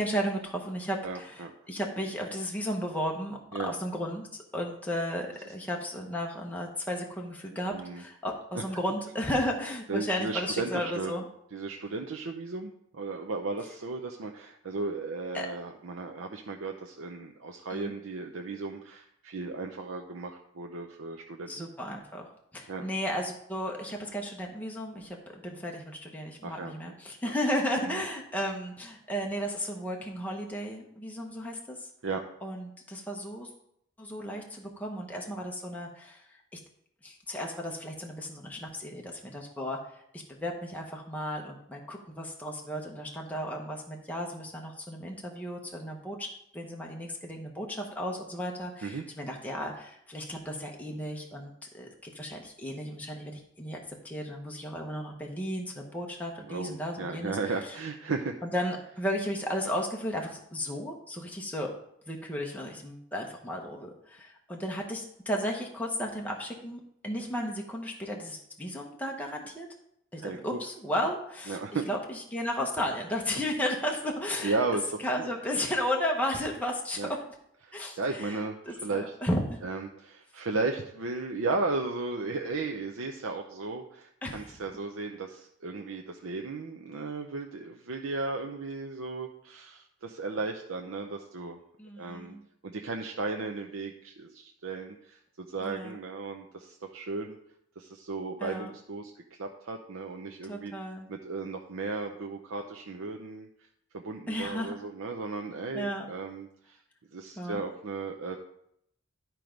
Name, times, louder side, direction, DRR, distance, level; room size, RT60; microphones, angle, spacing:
voice 1, 0.0-11.3 15.3-15.5 17.7-17.9 21.5-22.3 22.5-31.9 32.4-33.5 34.0-36.6 37.0-57.7 58.5-61.7 62.1-69.7 70.1-74.6 75.0-77.2 77.7-79.6 84.2-84.5 91.8-92.4 95.6-96.0 98.4-98.7 100.4-101.1 104.3-104.7 105.7-106.1 107.4-107.6, equal, 10° left, -1 dB, 1.0 m, -34 dB
voice 2, 1.0-1.5 3.5-3.7 7.7-8.0 8.5-8.6 9.9-11.1 11.5-21.7 22.7-22.9 26.4-26.7 27.2-27.3 27.8-28.0 32.0-32.2 48.8-49.0 56.5-58.4 70.2-70.6 71.5-71.8 74.4-74.8 75.2-75.3 77.0-77.1 77.6-79.1 79.6-91.6 92.0-92.4 92.6-97.4 97.8-100.7 101.1-103.5 103.9-106.8 107.1-108.4, right 3 dB, 80° right, 3 dB, 0.7 m, -35 dB
11.0 x 4.6 x 5.2 m, 0.73 s
head